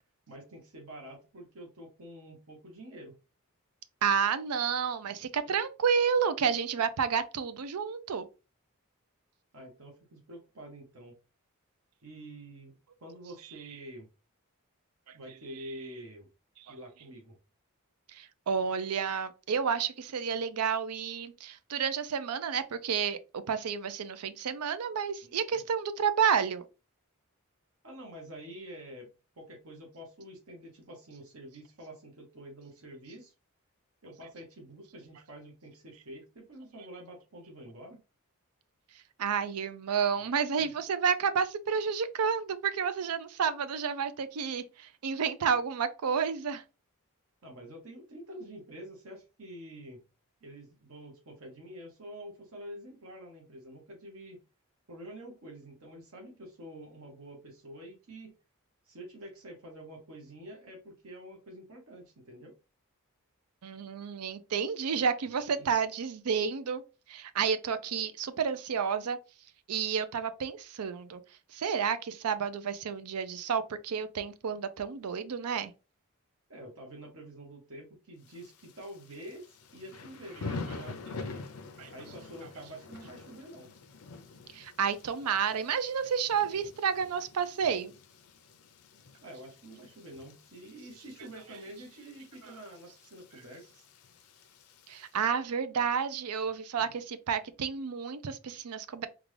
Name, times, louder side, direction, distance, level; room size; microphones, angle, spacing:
voice 1, 0.3-3.1 5.0-5.6 9.5-11.1 12.0-14.1 15.1-16.3 16.7-17.4 25.2-25.6 27.8-29.1 29.4-33.3 34.0-38.0 40.2-40.7 47.4-50.0 50.4-54.4 54.9-58.3 58.8-62.5 65.6-65.7 76.5-81.5 81.9-83.7 89.2-93.9 96.5-96.9, right 1 dB, 70° right, 1.1 m, -47 dB
voice 2, 4.0-8.3 15.1-15.2 16.7-16.8 18.1-26.6 39.2-46.6 63.6-66.8 67.1-69.2 69.7-71.2 71.5-75.7 81.8-81.9 84.5-87.9 94.9-99.1, right 6 dB, 85° right, 0.5 m, -30 dB
Thunder / Rain, 78.3-95.1, left 3 dB, 80° left, 0.5 m, -46 dB
3.7 x 2.3 x 3.2 m
head